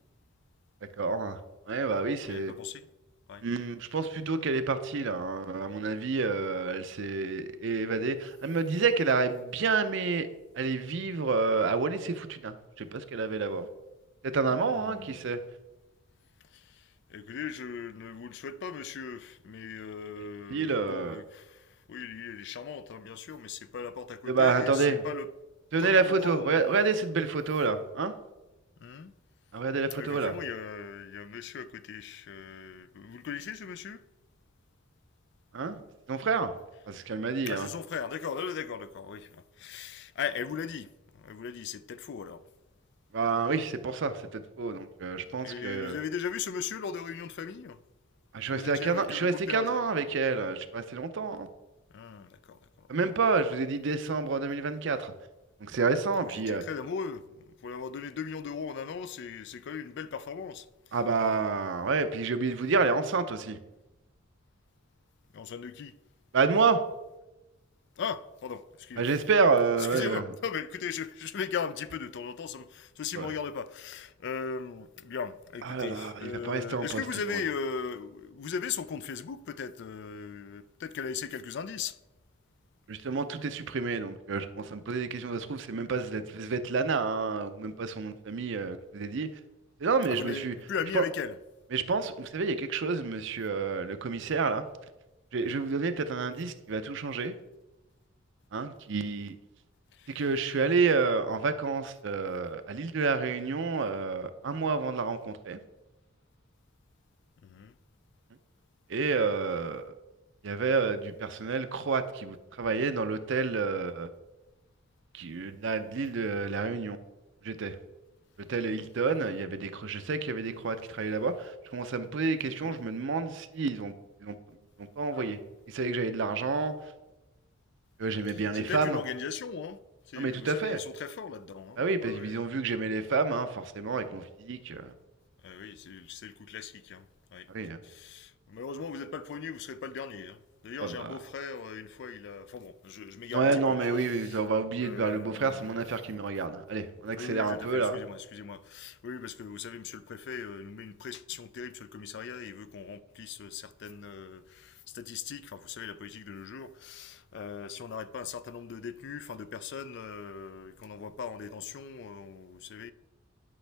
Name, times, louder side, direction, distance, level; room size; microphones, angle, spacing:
voice 1, 1.0-1.4 1.7-2.5 3.4-10.3 10.6-13.7 14.2-15.4 20.5-21.2 24.3-25.0 25.7-28.1 29.5-30.3 35.5-35.8 36.1-36.5 36.9-37.7 43.1-45.9 48.3-51.5 52.9-55.1 55.6-56.6 60.9-63.6 66.3-66.8 69.0-70.3 73.2-73.3 75.6-77.0 77.3-77.4 82.9-89.4 89.8-90.5 90.9-91.0 91.7-94.7 95.3-97.3 98.5-99.4 100.1-105.6 108.9-109.9 110.4-114.1 115.1-117.0 117.4-117.8 118.4-123.9 124.2-124.4 124.8-125.4 125.7-126.7 128.0-129.0 130.2-130.8 131.8-134.9 137.5-137.8 140.8-141.2 143.3-148.0, right 4 dB, 65° right, 0.6 m, -29 dB
voice 2, 2.3-2.9 3.3-3.4 14.5-15.3 16.5-25.3 25.8-26.8 28.8-29.1 29.9-34.0 37.5-40.9 41.1-42.4 45.3-47.8 48.5-49.8 51.9-52.9 56.2-60.7 65.3-65.9 68.0-69.0 69.8-82.0 90.1-91.4 95.4-95.6 99.9-100.2 107.4-107.8 122.4-122.8 128.3-129.8 130.1-132.5 135.4-137.1 137.3-137.5 137.8-144.4 144.8-145.8 147.1-162.9, left 6 dB, 60° left, 0.4 m, -39 dB
10.5 x 5.4 x 3.4 m
head